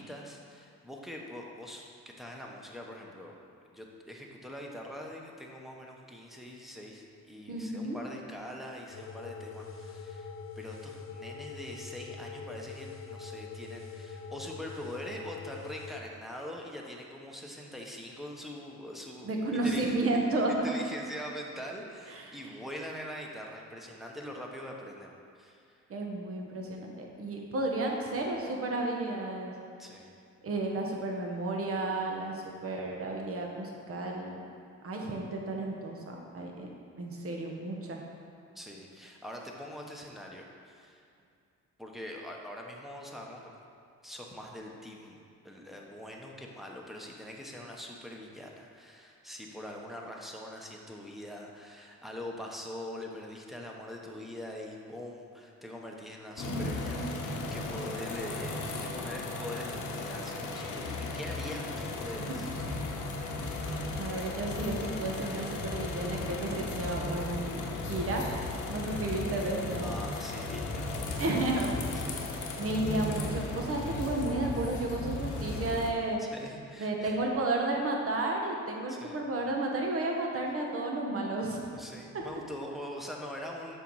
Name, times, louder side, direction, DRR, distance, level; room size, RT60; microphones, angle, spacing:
voice 1, 0.0-1.9 2.2-3.3 3.7-19.9 20.6-25.8 29.8-30.1 38.5-41.0 41.8-43.5 44.0-62.5 69.8-71.3 71.9-72.6 76.2-77.2 78.9-79.2 81.7-83.8, left 1 dB, ahead, -1 dB, 1.0 m, -43 dB
voice 2, 7.5-8.0 19.2-20.8 22.1-22.4 25.9-29.5 30.4-34.4 34.8-36.7 37.0-38.0 56.6-56.7 64.0-68.2 68.7-69.9 71.2-71.7 72.2-76.2 76.8-81.6 82.1-82.2, right 2 dB, 50° right, 0 dB, 1.3 m, -32 dB
sound 1, 8.9-16.0, left 5 dB, 45° left, 0.7 m, -43 dB
sound 2, 56.4-75.9, left 2 dB, 80° left, 1.0 m, -36 dB
6.8 x 5.7 x 4.8 m, 2.4 s
cardioid pair, 90°, 30 cm